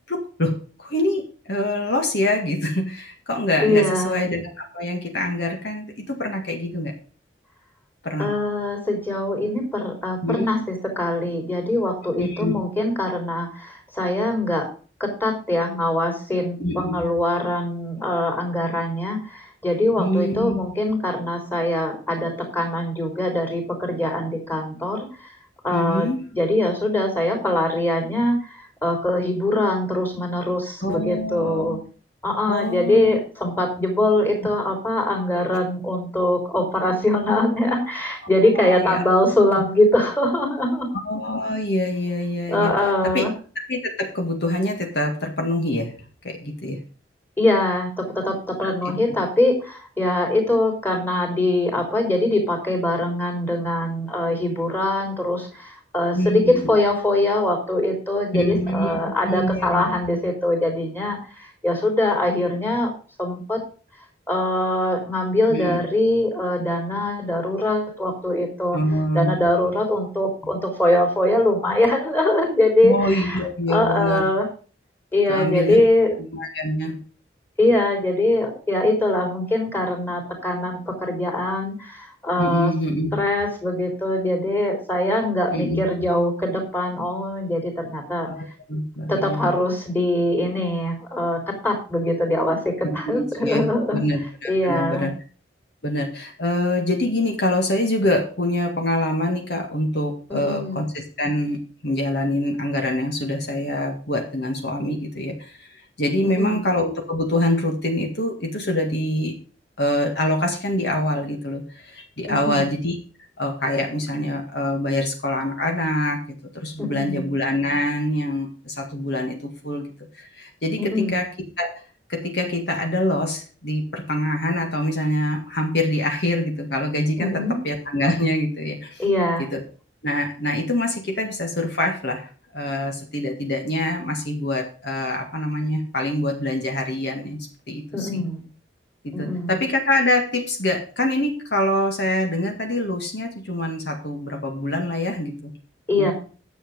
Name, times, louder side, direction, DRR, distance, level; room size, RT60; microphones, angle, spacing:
voice 1, 0.1-6.9 8.0-8.3 10.2-10.5 12.2-12.6 16.6-17.0 20.0-20.6 25.7-26.3 30.8-31.8 32.5-33.2 38.5-39.0 39.6-39.7 41.1-42.7 43.0-43.3 43.6-45.9 46.2-46.8 48.6-48.7 56.2-56.7 58.3-59.9 65.5-65.8 68.7-69.3 72.8-74.2 75.3-75.8 76.3-77.0 82.4-83.1 85.5-85.8 88.3-89.5 92.8-95.1 95.8-105.7 106.0-109.3 109.8-113.0 113.4-116.2 116.5-119.9 120.1-121.3 121.6-121.7 122.1-129.0 129.4-129.6 130.0-138.2 139.0-145.5 146.0-146.1, left 1 dB, 60° left, 3 dB, 1.9 m, -25 dB
voice 2, 3.6-4.2 8.2-14.7 15.0-25.4 25.6-31.8 32.2-40.9 42.5-43.3 47.4-62.9 63.2-63.6 64.3-68.8 69.1-73.4 73.7-74.5 75.1-76.1 77.6-82.7 83.1-88.3 89.1-94.0 94.4-95.1 100.3-100.8 106.2-106.6 112.3-112.7 116.8-117.2 120.8-121.1 127.2-127.6 129.0-129.5 137.9-138.4 139.1-139.6 145.9-146.1, left 1 dB, 10° left, 2 dB, 3.5 m, -22 dB
10.0 x 7.4 x 5.3 m, 0.38 s
head